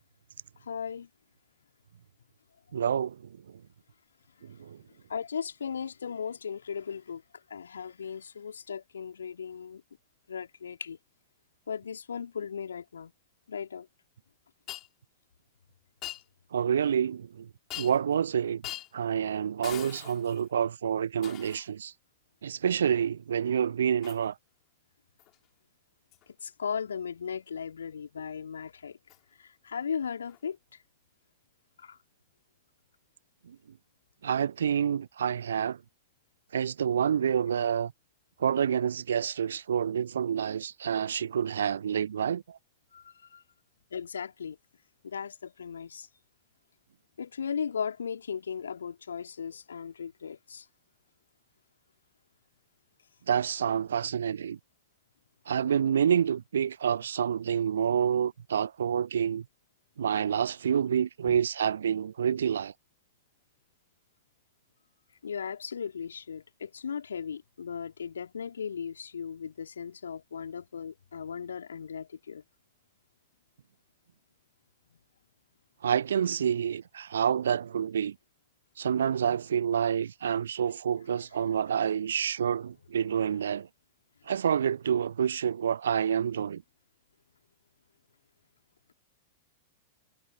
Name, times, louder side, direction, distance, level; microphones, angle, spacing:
voice 1, 0.6-1.1 5.1-7.2 7.5-9.8 10.3-11.0 11.7-13.1 13.5-13.9 26.4-29.0 29.4-30.6 31.8-32.0 42.9-43.4 43.9-44.6 45.0-46.1 47.2-50.6 61.3-61.4 65.2-72.4, left 7 dB, 70° left, 3.3 m, -37 dB
voice 2, 2.7-3.2 4.4-4.8 16.5-17.5 17.8-18.6 18.9-21.9 22.4-24.3 33.5-33.6 34.2-35.8 36.5-37.9 38.4-42.6 53.3-54.6 55.5-59.4 60.0-62.7 75.8-78.1 78.8-83.7 84.3-86.6, right 8 dB, 65° right, 0.6 m, -28 dB
Shatter, 14.7-14.9 16.0-16.2 17.7-18.1 18.6-18.9 19.6-20.5 21.2-21.7 24.0-24.2 25.2-25.4 26.1-26.3 29.1-29.2 30.3-30.4, left 16 dB, 35° left, 3.4 m, -42 dB
figure-of-eight pair, 95°, 0 cm